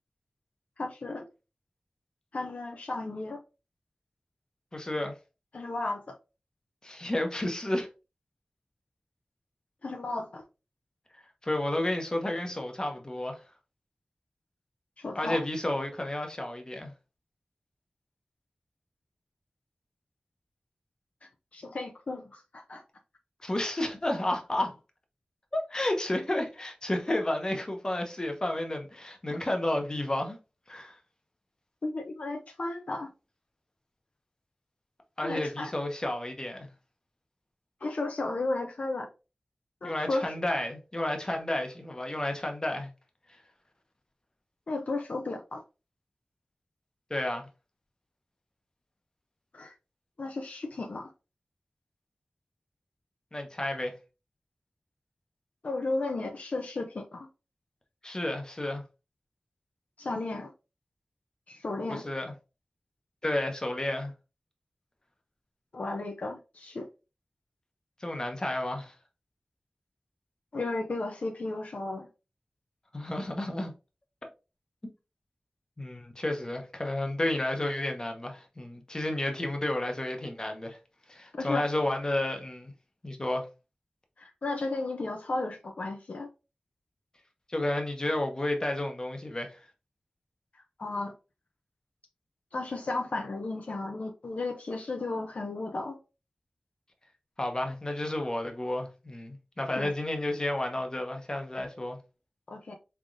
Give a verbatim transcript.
它是它是上衣，不是，它是袜子，也不是，它是帽子，不是，我都跟你说它跟手差不多，手套，而且比手可能要小一点，是内裤吗？不是啊，谁会谁会把内裤放在视野范围能能看到的地方？不是用来穿的，而且比手小一点，比手小的用来穿的，用来穿戴，用来穿戴行了吧？用来穿戴。那也不是手表。对啊。那是饰品吗？那你猜呗。那我就问你是饰品吗？是是。项链。手链。不是。对，手链。我勒个去！这么难猜吗？有人给我 C P U 烧了。嗯，确实，可能对你来说有点难吧。嗯，其实你的题目对我来说也挺难的。总的来说玩的，嗯，你说。那这跟你比较糙有什么关系？就可能你觉得我不会带这种东西呗。啊，那是相反的印象，你你这个提示就很误导。好吧，那就是我的锅。嗯，那反正今天就先玩到这吧，下次再说。OK。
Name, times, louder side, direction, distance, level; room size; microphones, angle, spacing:
voice 1, 0.8-1.3 2.3-3.4 5.5-6.2 9.8-10.4 15.0-15.4 21.5-22.8 29.3-29.4 31.8-33.1 35.2-35.7 37.8-39.1 39.8-40.4 44.7-45.6 49.5-49.8 50.2-51.1 55.6-57.3 60.0-60.5 61.5-62.1 65.7-66.9 70.5-72.1 81.3-81.6 84.2-86.3 90.5-91.1 92.5-96.0 99.8-99.9 102.5-102.7, left 2 dB, 65° left, 0.5 m, -34 dB
voice 2, 4.7-5.1 6.8-7.9 11.1-13.4 15.1-16.9 23.4-24.8 25.5-30.4 30.7-31.0 35.2-36.7 39.8-42.9 47.1-47.5 53.3-54.0 58.0-58.8 61.9-62.3 63.2-64.1 68.0-68.9 72.9-73.7 75.8-80.8 81.1-82.7 83.0-83.5 87.5-89.7 97.4-102.0, left 1 dB, 30° left, 0.9 m, -31 dB
3.6 x 3.4 x 2.5 m
wide cardioid pair, 80°, 3 cm